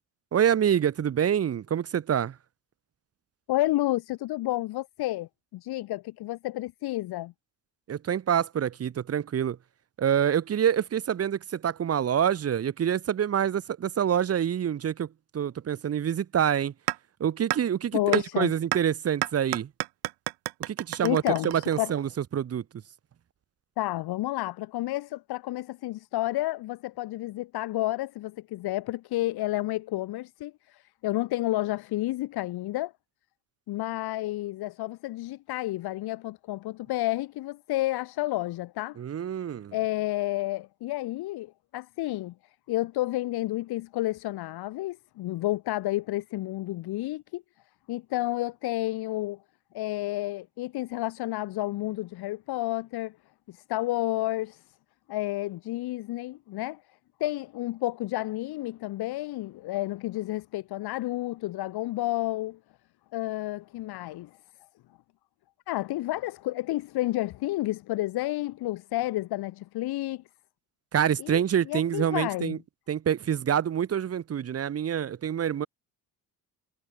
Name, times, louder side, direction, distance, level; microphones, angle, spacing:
voice 1, 0.3-2.4 7.9-9.6 10.0-15.1 15.3-16.7 17.2-19.7 20.7-22.6 39.0-39.7 70.9-72.6 72.9-75.7, right 9 dB, 40° right, 2.9 m, -26 dB
voice 2, 3.5-7.3 17.9-18.5 21.0-21.9 23.8-32.9 33.7-39.0 39.7-42.3 42.7-47.4 47.9-49.4 49.7-53.2 53.5-54.6 55.1-56.8 57.2-62.6 63.1-64.4 65.7-70.2 71.2-72.6, left 17 dB, 75° left, 5.5 m, -30 dB
Bouncing Golf Ball, 16.9-17.0 17.5-17.6 18.1-18.2 18.7-18.8 19.2-22.1, right 20 dB, 85° right, 1.3 m, -30 dB
cardioid pair, 155°, 38 cm